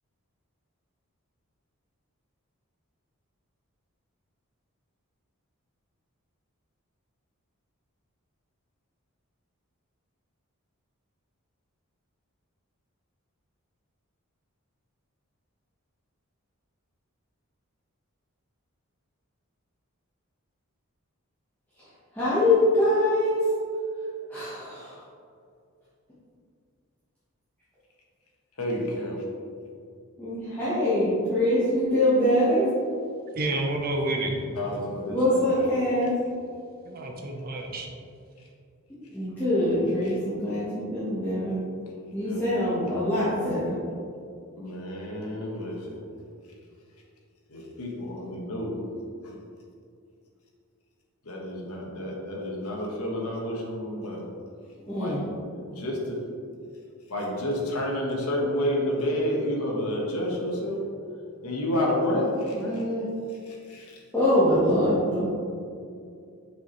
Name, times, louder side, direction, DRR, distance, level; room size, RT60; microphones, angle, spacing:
voice 1, 22.1-23.5 24.3-25.0 30.2-32.7 35.1-36.2 39.1-41.6 42.1-43.8 54.9-55.3 64.1-65.3, left 1 dB, 10° left, -12 dB, 1.2 m, -24 dB
voice 2, 28.6-29.2 34.5-35.8 40.0-40.1 42.1-43.1 44.6-46.0 47.5-48.8 49.2-49.4 51.2-54.2 54.9-55.2 55.5-56.2 57.1-60.8 61.4-63.1 63.5-64.0, left 1 dB, 85° left, -2 dB, 1.3 m, -30 dB
voice 3, 33.3-34.3 36.9-37.9, right 2 dB, 40° right, 2 dB, 0.8 m, -29 dB
6.8 x 4.8 x 3.1 m, 2.4 s
head